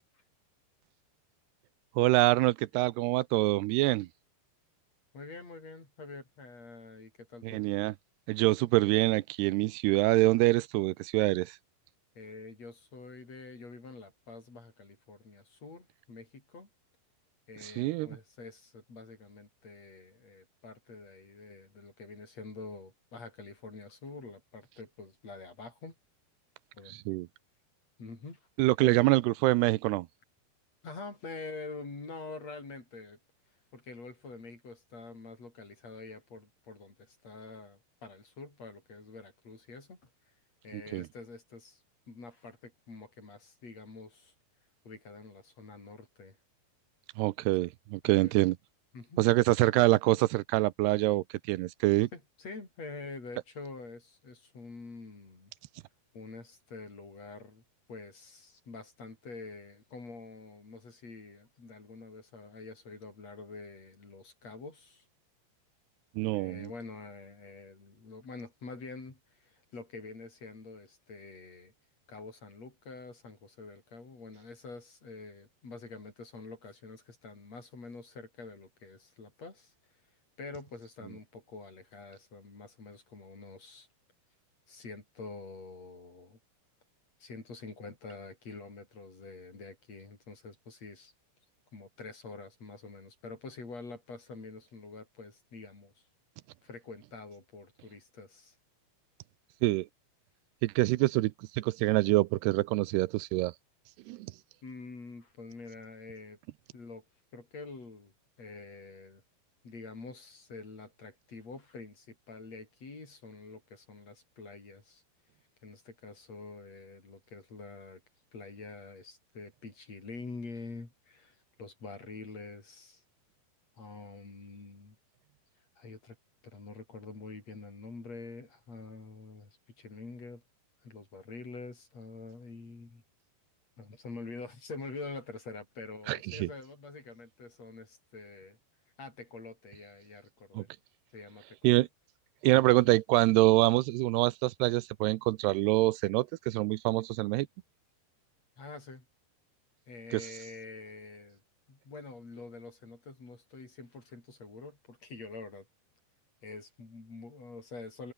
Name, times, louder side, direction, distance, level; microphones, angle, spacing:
voice 1, 2.0-4.1 7.4-7.9 8.3-11.6 17.6-18.1 26.9-27.3 28.6-30.1 40.7-41.1 47.2-48.6 49.2-52.1 66.2-66.7 99.6-99.9 100.6-103.5 104.1-104.3 136.1-136.5 140.5-140.6 141.6-141.9 142.4-147.5 150.1-150.2, right 19 dB, 90° right, 2.8 m, -26 dB
voice 2, 5.1-7.7 12.2-16.7 17.5-26.0 26.7-27.0 28.0-28.4 28.8-29.0 30.8-33.2 33.7-40.1 40.6-44.3 44.9-46.4 47.6-47.7 48.0-48.3 48.9-49.2 52.1-55.5 56.1-57.6 57.9-65.1 66.2-71.7 72.1-79.7 80.4-83.9 84.7-86.4 87.2-91.1 91.7-95.9 96.6-98.6 104.6-106.4 106.7-107.0 107.3-108.1 108.4-109.2 109.6-115.0 115.6-118.0 118.3-123.0 123.8-125.0 125.8-126.2 126.4-130.4 130.8-133.0 133.8-138.6 139.0-140.7 141.1-141.9 142.5-142.8 148.6-149.1 149.9-151.4 151.7-155.7 156.4-158.1, left 3 dB, 40° left, 7.0 m, -46 dB
omnidirectional pair, 4.7 m